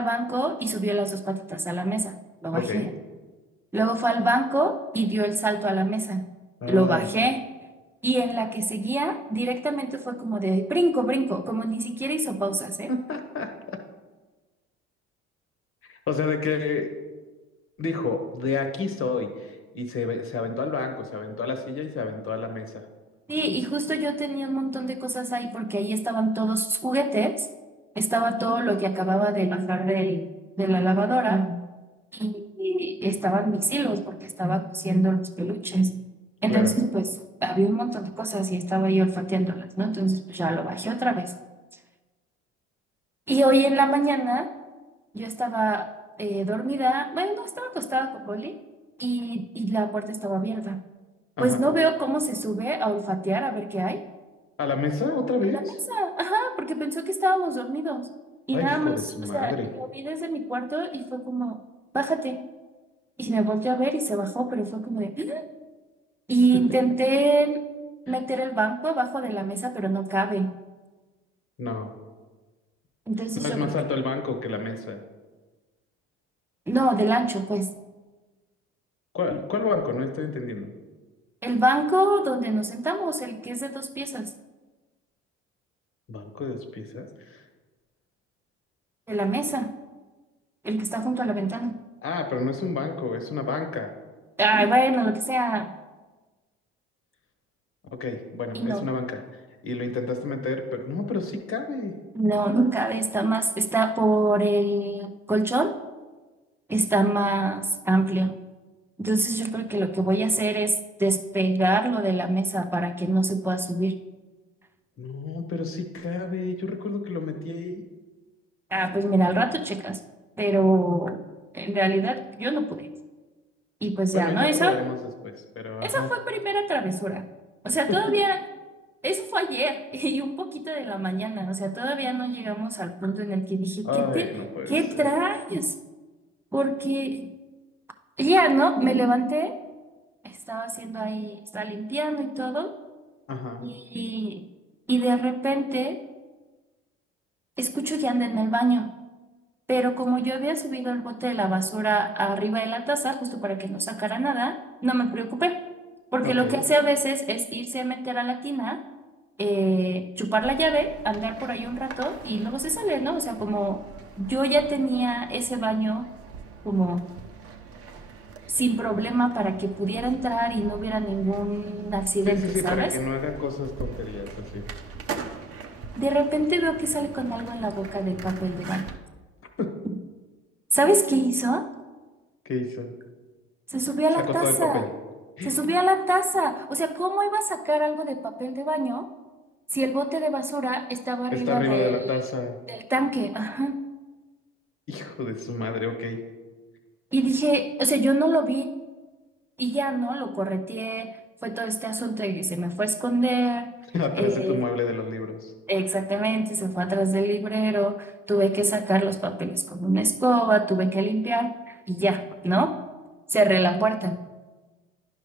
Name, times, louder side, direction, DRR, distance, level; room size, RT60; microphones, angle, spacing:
voice 1, 0.0-2.1 2.4-2.9 3.7-6.3 6.7-7.4 8.0-12.9 23.3-27.5 28.0-30.3 30.6-31.6 32.1-36.0 36.4-37.1 37.4-41.3 43.3-44.5 45.1-45.9 46.2-48.6 49.0-50.8 51.4-54.0 55.5-55.6 55.9-58.1 58.5-59.0 59.3-61.6 61.9-62.4 63.2-65.4 66.3-67.6 68.1-70.5 73.1-73.8 76.7-77.7 81.4-84.3 89.1-89.7 90.6-91.7 94.4-95.7 98.5-98.8 102.1-105.7 106.7-108.3 109.0-113.9 118.7-120.0 120.4-121.2 121.5-122.9 123.8-124.8 125.8-127.2 127.6-128.4 129.0-134.3 134.7-135.7 136.5-137.3 138.2-139.5 140.2-142.7 143.6-144.4 144.9-146.0 147.6-148.9 149.7-154.6 154.8-155.6 156.1-158.8 159.4-163.8 164.2-166.0 166.6-167.1 168.5-172.9 176.0-178.9 180.7-181.7 183.7-184.8 185.4-189.1 189.7-192.2 192.7-193.8 197.1-198.7 199.6-201.1 201.4-203.7 204.1-204.6 205.7-212.8 213.3-214.2, right 2 dB, 5° right, 7 dB, 0.7 m, -25 dB
voice 2, 2.5-2.9 6.6-7.1 12.9-13.8 15.9-16.9 17.8-22.8 36.5-36.7 51.4-51.6 54.6-55.8 58.5-59.7 68.1-68.2 71.6-71.9 73.4-75.0 79.1-80.7 86.1-87.4 92.0-93.9 97.9-99.2 99.6-101.9 115.0-117.8 124.1-125.0 125.2-126.1 127.9-128.0 133.8-135.1 143.3-143.6 156.2-156.6 172.3-174.6 179.6-179.8 182.4-182.9 184.2-184.9 185.4-185.6 191.3-192.6 194.9-196.2 203.9-205.5, left 4 dB, 45° left, 6 dB, 1.2 m, -29 dB
sound 1, 160.4-179.0, right 5 dB, 50° right, 0.9 m, -41 dB
11.0 x 5.4 x 3.3 m, 1.3 s
hypercardioid pair, 70°, 31 cm